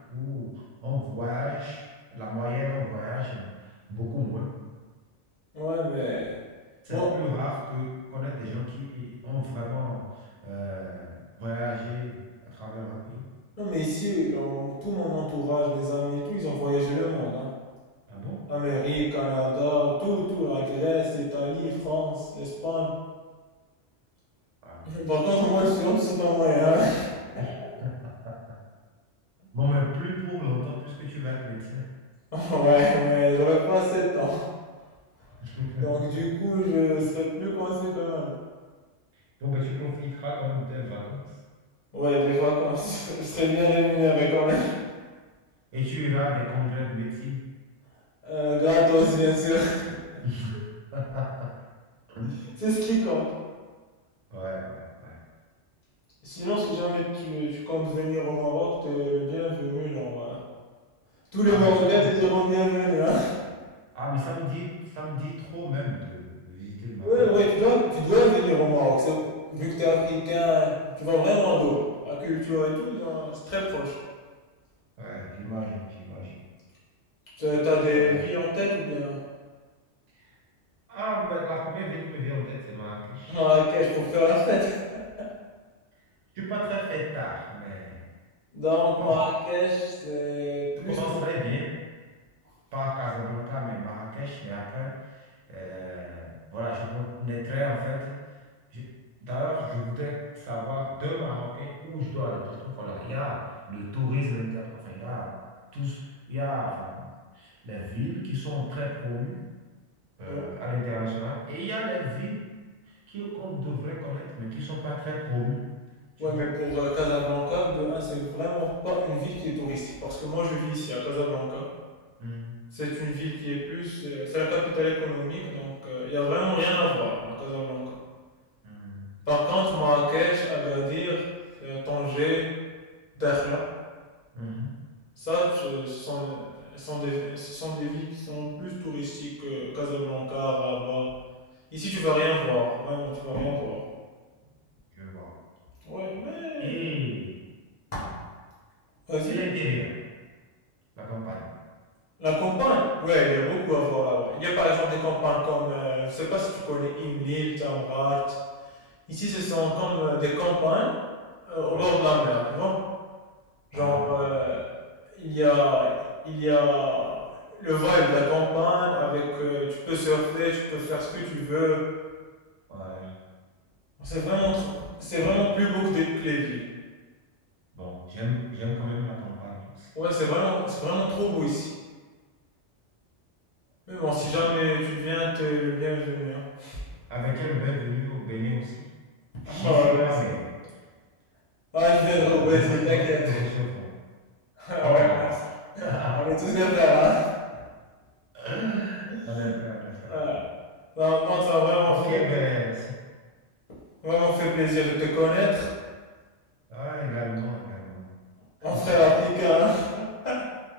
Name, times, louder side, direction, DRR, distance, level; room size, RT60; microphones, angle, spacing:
voice 1, 0.1-1.8 2.1-4.5 6.8-13.2 18.1-18.4 24.6-24.9 27.4-27.6 27.8-27.9 28.2-28.3 29.5-31.8 35.4-36.2 39.4-41.4 45.7-47.4 50.2-50.7 50.9-51.5 52.1-52.3 54.3-55.2 61.5-62.1 63.9-67.3 75.0-76.4 77.9-78.3 80.2-80.3 80.9-83.5 86.3-88.0 89.0-89.2 90.7-91.7 92.7-98.2 98.7-98.9 99.2-105.3 105.7-107.0 107.3-109.4 110.2-112.4 112.9-115.6 116.2-116.4 122.2-122.6 128.6-129.2 134.3-134.7 144.9-145.3 146.3-147.4 147.9-148.1 149.3-150.0 151.0-151.5 161.7-161.9 163.7-164.5 172.7-173.1 177.7-179.9 184.2-184.3 187.1-188.9 189.4-190.5 192.1-193.9 194.8-195.4 195.8-196.3 198.3-200.4 201.9-202.9 206.7-208.1 208.7-208.8, left 2 dB, 85° right, -4 dB, 1.1 m, -32 dB
voice 2, 5.5-6.3 6.9-7.1 13.6-17.5 18.5-22.9 24.8-27.1 32.3-34.4 35.8-38.3 41.9-44.7 48.2-49.8 52.6-53.2 56.2-60.4 61.3-63.3 67.0-69.2 69.5-73.9 77.4-79.2 83.3-84.8 88.5-91.0 110.3-110.4 116.2-121.6 122.7-127.9 129.3-131.2 131.6-132.5 133.2-133.6 135.2-141.1 141.7-143.8 145.8-146.7 149.1-149.4 152.2-158.2 159.1-160.9 161.4-162.7 163.7-164.7 165.1-165.9 166.2-171.8 174.0-174.7 175.0-176.6 179.9-181.7 183.9-186.8 189.5-190.1 191.7-193.4 194.6-195.2 195.7-195.8 196.1-197.3 199.1-199.5 200.1-200.4 201.0-202.4 204.0-205.7 208.6-210.4, left 1 dB, 45° left, -9 dB, 0.7 m, -25 dB
2.4 x 2.3 x 2.9 m, 1.4 s
omnidirectional pair, 1.2 m